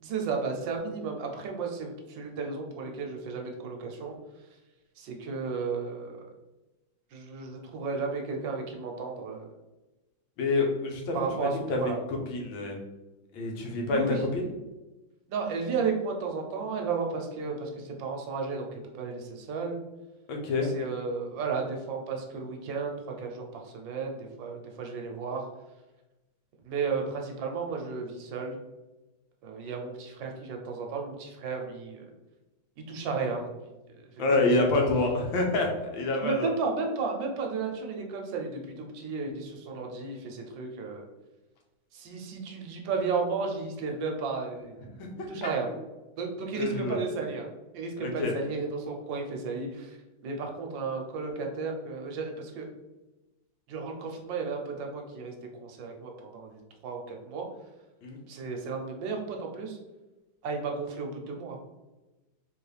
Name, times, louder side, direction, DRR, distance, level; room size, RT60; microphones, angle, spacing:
voice 1, 0.0-4.2 5.0-6.2 7.1-9.5 11.1-12.0 13.9-14.2 15.3-19.8 20.5-25.5 26.6-28.6 29.4-32.1 32.9-33.5 33.9-34.1 34.6-34.9 36.2-41.1 41.9-45.7 46.2-47.5 47.7-50.0 50.2-52.7 53.7-55.3 55.6-57.5 58.3-59.8 60.4-61.6, right 4 dB, 75° right, 2 dB, 1.3 m, -33 dB
voice 2, 10.4-12.8 13.3-14.5 20.3-20.7 34.2-36.5 45.2-45.5 46.6-47.0 48.0-48.3 58.0-58.2, left 2 dB, 75° left, 1 dB, 1.5 m, -27 dB
3.9 x 3.1 x 3.2 m, 1.1 s
omnidirectional pair, 2.2 m